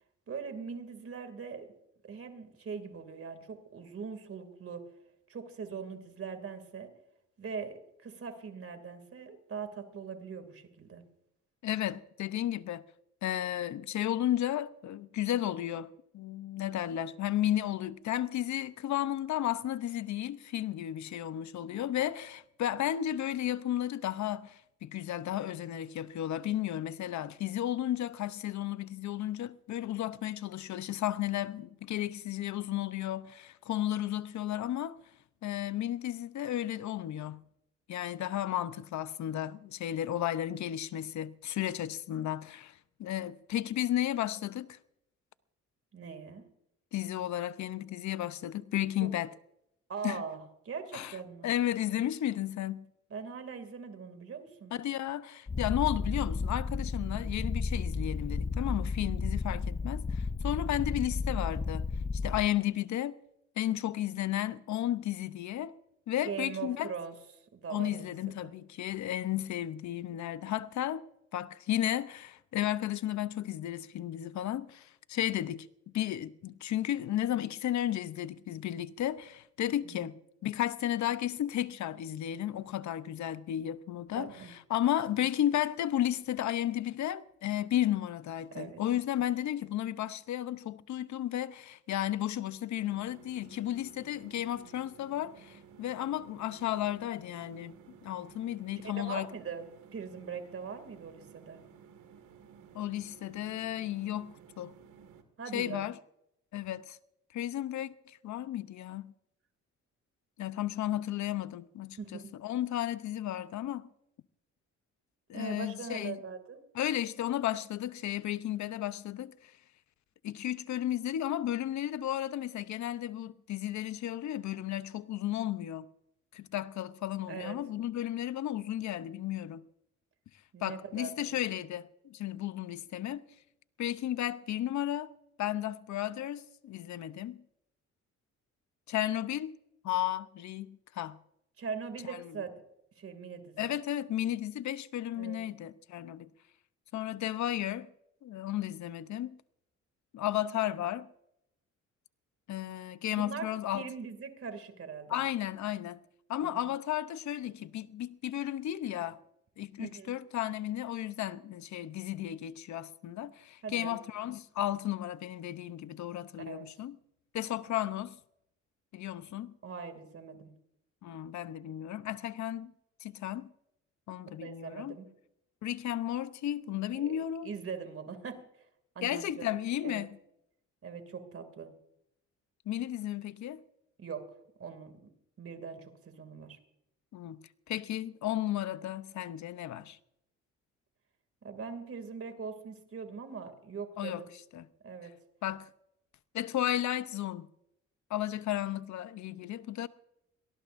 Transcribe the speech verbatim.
Böyle mini dizilerde hem şey gibi oluyor, yani çok uzun soluklu, çok sezonlu dizilerdense ve kısa filmlerdense daha tatlı olabiliyor bu şekilde. Evet, dediğin gibi eee, şey olunca e, güzel oluyor. Ne derler? Hem mini oluyor, hem dizi kıvamında ama aslında dizi değil, film gibi bir şey olmuş oluyor ve be- bence böyle yapımları daha bir güzel, daha özenerek yapıyorlar. Bilmiyorum. Mesela dizi olunca, kaç sezonlu bir dizi olunca böyle uzatmaya çalışıyorlar. İşte sahneler gereksizce uzun oluyor, konuları uzatıyorlar ama e, mini dizide öyle olmuyor. Yani daha mantıklı aslında şeyler, olayların gelişmesi süreç açısından. Ee, peki biz neye başladık? Neye? Dizi olarak yeni bir diziye başladık. Breaking Bu Bad. aa gerçekten mi? Evet, izlemiş miydin sen? Ben hala izlemedim onu, biliyor musun? Hadi ya. Ya ne oldu biliyor musun? Arkadaşımla yeni bir şey izleyelim dedik, tamam mı? Film, dizi fark etmez. Sonra bende bir liste vardı. İşte IMDb'de en çok izlenen on dizi diye. Ve Game Breaking of Bad, Thrones da onu var o izledim listede. tabii ki. En sevdiğimlerde. Hatta bak, yine ev arkadaşımla ben çok izleriz film dizi falan. Şey dedik. Bir, çünkü ne zaman iki sene önce izledik biz birlikte. Dedik ki birkaç sene daha geçsin tekrar izleyelim. O kadar güzel bir yapım o da. Tabii. Ama Breaking Bad de bu listede IMDb'de e, bir numaradaydı. O Evet. yüzden ben dedim ki buna bir başlayalım. Çok duydum ve yani boşu boşuna bir numara değil ki, bu listede Game of Thrones da var ve ama aşağılardaydı yani. Altı mıydı? Ne tam Şeyde var olarak mıydı? Prison Break'te var mıydı o listede? o listede yoktu. Hadi Şey ya. var. Evet. Prison Break var mıydı ya? Ya tam şu an hatırlayamadım Hı hı. açıkçası. On tane dizi vardı ama Ee, e, başka neler şey vardı? öyle işte, ona başladık. Şeye, Breaking Bad'e başladık. iki üç bölüm izledik ama bölümleri de bu arada, mesela genelde bu dizilerin şey oluyor ya, bölümler çok uzun olmuyor. kırk dakikalık falan oluyor ama Evet. bunun bölümleri bana uzun geldi, bilmiyorum. Ne Bak, liste kadardı? şöyleydi. Şimdi buldum listemi. Breaking Bad bir numara. Band of Brothers izlemedim. Chernobyl harika. Çernobil de Chernobyl. kısa şey, mini dizi. Evet evet, mini dizi, beş bölüm mü Evet. neydi Chernobyl. Sonra The Wire, e, onu da izlemedim. Avatar var. Ee, Game of Thrones Bunlar alt. film dizi karışık herhalde. Aynen aynen. Hı Ama hı. Avatar'da şöyle ki bir, bir, bir bölüm değil ya. Hı üç hı. dört tane mi ne, o yüzden şey, dizi diye geçiyor aslında. Hadi Game of ya. Thrones altı numara, benim dediğim gibi, doğru Evet. hatırlıyormuşum. The Sopranos biliyor musun? O ayrı izlemedim. Hmm, ben de bilmiyorum. Attack on Titan, onu da Onu da bilmiyorum. izlemedim. Rick and Morty, bunu da İ- bilmiyorum. İzledim bunu. Annem Gerçekten mi? İyi izlemişti. Evet. mi? Evet, çok tatlı. Mini dizi mi peki? Yok. Onun birden çok sezonu var. Hmm. Peki on numarada sence ne var? Ya ben Prison Break olsun istiyordum ama yok O böyle yok bir. işte. Evet. Bak, The Twilight Zone. Alacakaranlıkla ilgili. Bu da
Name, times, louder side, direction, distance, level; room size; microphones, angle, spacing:
voice 1, 0.3-1.7 2.0-4.8 5.3-6.9 7.4-11.0 45.9-46.5 49.0-49.1 49.9-51.6 53.1-54.7 66.2-68.5 79.8-80.1 84.1-84.5 88.5-88.8 98.8-99.7 99.9-101.6 105.4-105.9 112.0-112.3 115.3-116.6 127.3-127.6 130.5-131.5 141.6-142.6 143.0-143.7 145.1-145.4 153.2-155.2 156.4-156.7 159.8-160.1 163.6-164.0 166.5-166.8 169.6-170.5 174.4-175.1 176.9-178.4 178.9-179.5 179.8-180.1 180.8-181.7 184.0-184.2 184.6-185.0 185.4-186.6 191.4-194.3 194.8-195.1, right 6 dB, 50° right, 2.7 m, -41 dB
voice 2, 11.6-12.8 13.2-35.0 35.4-37.4 37.9-44.8 46.9-49.3 50.0-50.2 50.9-51.1 51.4-52.9 54.8-61.9 62.2-63.2 63.6-65.7 66.1-66.9 67.7-71.1 71.3-75.7 75.9-97.8 98.0-99.3 102.7-104.7 105.5-105.9 106.5-107.0 107.3-109.1 110.4-113.9 115.3-116.2 116.7-119.3 120.2-125.9 126.3-129.6 130.6-133.2 133.8-135.1 135.4-137.4 138.9-139.6 139.8-141.2 142.1-142.3 143.6-146.3 146.9-147.9 148.2-149.3 150.1-151.1 152.5-153.9 155.1-156.0 156.3-159.2 159.6-167.0 167.3-168.2 168.9-169.5 171.0-172.7 173.0-173.5 174.1-175.0 175.6-177.5 179.0-180.1 182.7-183.6 187.1-187.4 187.7-190.0 194.0-194.2 194.5-194.7 195.4-195.7 196.3-197.5 198.1-199.9, left 12 dB, 70° left, 0.8 m, -33 dB
Purr, 55.5-62.5, left 4 dB, 20° left, 0.6 m, -33 dB
sound 1, 92.7-105.2, right 7 dB, 85° right, 2.1 m, -56 dB
23.5 x 19.0 x 2.6 m
cardioid pair, 90°, 30 cm